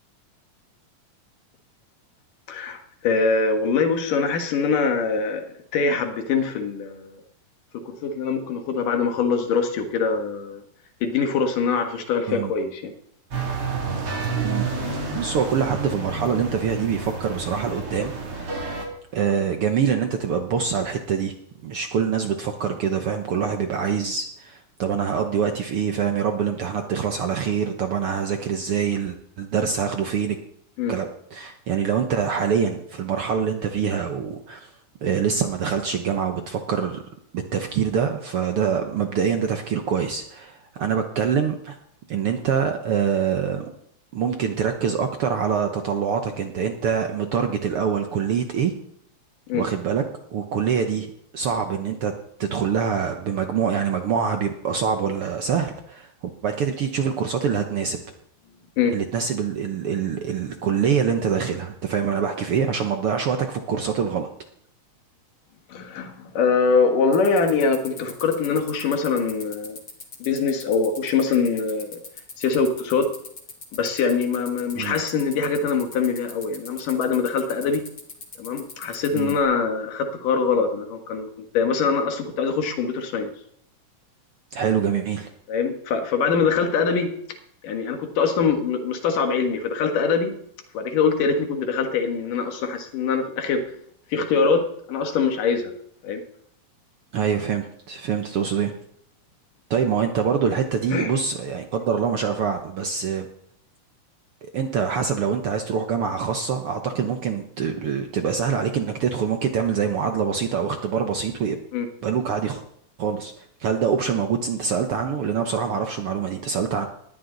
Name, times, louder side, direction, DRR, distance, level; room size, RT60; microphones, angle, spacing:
voice 1, 2.5-5.4 5.7-7.2 7.9-10.6 11.0-12.9 30.8-30.9 49.5-49.6 58.8-59.0 65.7-69.8 70.2-72.0 72.4-73.1 73.7-77.8 78.4-81.3 81.5-83.3 85.5-87.1 87.6-90.4 90.7-93.6 94.1-94.6 94.9-95.7 96.0-96.2 100.9-101.1 111.7-111.9, left 5 dB, 80° left, 5 dB, 3.3 m, -23 dB
sound 1, 13.3-18.9, right 4 dB, 45° right, 3.6 m, -30 dB
voice 2, 15.1-18.5 19.1-21.3 21.6-30.4 30.9-34.7 35.0-37.0 37.3-41.8 42.1-43.6 44.1-48.7 49.5-50.0 50.3-52.1 52.4-56.1 56.4-58.0 58.9-64.3 74.8-75.0 79.1-79.4 84.5-85.3 97.1-98.7 99.7-103.3 104.5-111.6 112.0-112.6 113.0-116.9, right 7 dB, 65° right, 5 dB, 1.5 m, -25 dB
sound 2, 67.1-79.4, left 4 dB, 30° left, 2.2 m, -39 dB
19.5 x 14.0 x 4.0 m, 0.71 s
omnidirectional pair, 3.7 m